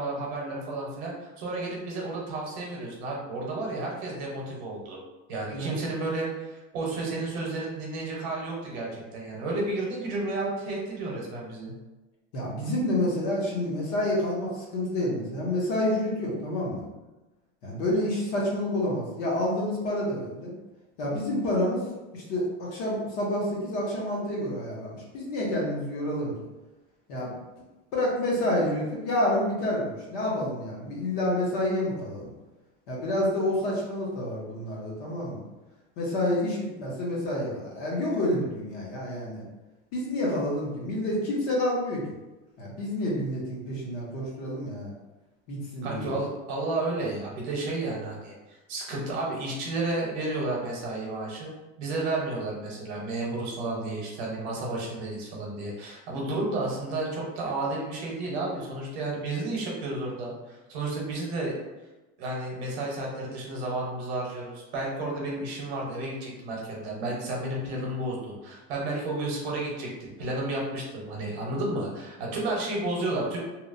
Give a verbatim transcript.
haberler falan filan. Sonra gelip bize orada tavsiye veriyorsun. Abi orada var ya herkes demotive oldu. Yani evet. Kimsenin böyle o söz, senin sözlerini dinleyecek hali yoktu gerçekten yani. Öyle bir girdin ki cümleye tehdit ediyor resmen bizi. Ya bizim de mesela şimdi mesaiye kalmak sıkıntı değil mesela. Mesai ücreti yok, tamam mı? Yani böyle iş saçmalık olamaz. Ya aldığımız para da belli. Ya bizim paramız işte akşam sabah sekiz akşam altıya göre ayarlanmış. Biz niye kendimizi yoralım? Ya bırak mesai ücreti, yarın biter bu iş. Ne yapalım yani? Bir illa mesaiye mi kalalım? Ya biraz da o saçmalık da var bunlarda, tamam mı? Mesai iş bitmezse mesaiye kadar. Yani yok öyle bir dünya ya yani. Biz niye kalalım ki? Millet kimse kalmıyor ki. Yani biz niye milletin peşinden koşturalım yani? Bitsin. Kanki Allah öyle ya. Bir de şey yani hani sıkıntı abi, işçilere veriyorlar mesai maaşı. Bize vermiyorlar mesela, memuruz falan diye, işte hani masa başındayız falan diye. Ya bu durum da aslında çok da adil bir şey değil abi. Sonuçta yani biz de iş yapıyoruz orada. Sonuçta biz de yani mesai saatleri dışında zamanımızı harcıyoruz. Belki orada benim işim vardı, eve gidecektim erkenden. Belki sen benim planımı bozdun. Ben belki o gün spora gidecektim. Planımı yapmıştım. Hani anladın mı? Yani tüm her şeyi bozuyorlar. Tüm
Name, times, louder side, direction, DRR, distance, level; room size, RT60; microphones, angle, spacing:
voice 1, 0.0-5.0 5.3-11.7 45.8-51.5 51.8-61.6 62.2-73.4, right 2 dB, 65° right, -3 dB, 0.9 m, -32 dB
voice 2, 12.3-16.8 17.6-20.5 21.0-21.8 22.1-26.3 27.1-27.3 27.9-32.3 32.9-35.4 36.0-39.4 39.9-42.0 42.6-44.9 45.5-46.2, left 1 dB, 35° left, -4 dB, 0.5 m, -28 dB
2.8 x 2.0 x 2.5 m, 1.1 s
supercardioid pair, 180°, 35 cm